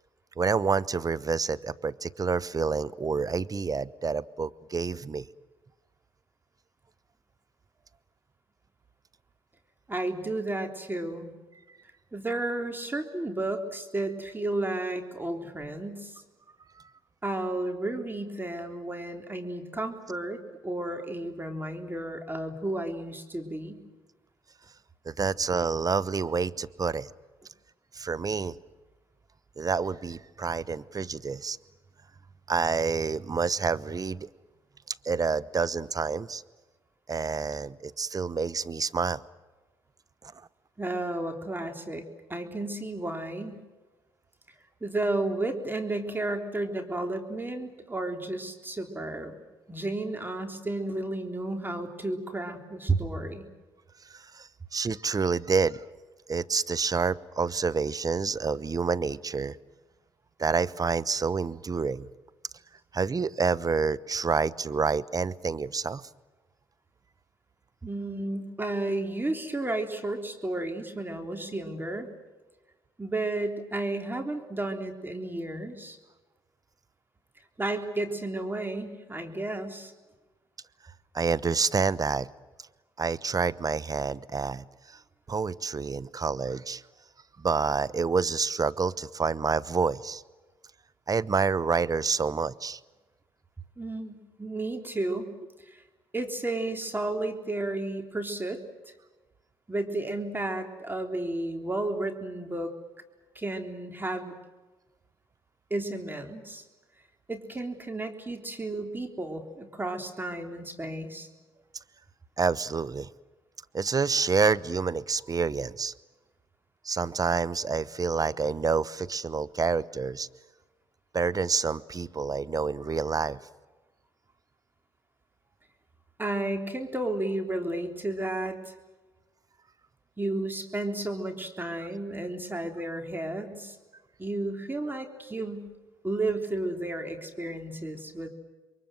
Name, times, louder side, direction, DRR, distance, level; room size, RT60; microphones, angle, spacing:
voice 1, 0.4-5.3 25.1-27.1 27.9-28.6 29.6-31.6 32.5-34.3 34.9-36.4 37.1-39.2 40.2-40.3 54.1-55.8 56.3-59.6 60.4-62.1 62.9-66.1 81.1-82.3 83.0-85.0 85.3-86.8 87.4-90.2 91.1-92.8 112.4-113.1 113.7-115.9 116.8-120.3 121.1-123.4, right 5 dB, 35° right, 16 dB, 0.9 m, -28 dB
voice 2, 9.9-11.3 12.1-16.2 17.2-23.8 40.8-43.6 44.8-49.3 49.7-53.5 67.8-72.1 73.0-76.0 77.6-79.9 93.8-95.3 95.7-95.8 96.1-98.9 99.7-102.7 103.4-104.3 105.7-106.6 107.3-111.3 126.2-128.7 130.2-133.8 134.2-135.7 136.0-138.3, right 2 dB, 20° right, 4 dB, 3.7 m, -32 dB
28.0 x 23.0 x 7.8 m, 1.2 s
supercardioid pair, 50°, 11 cm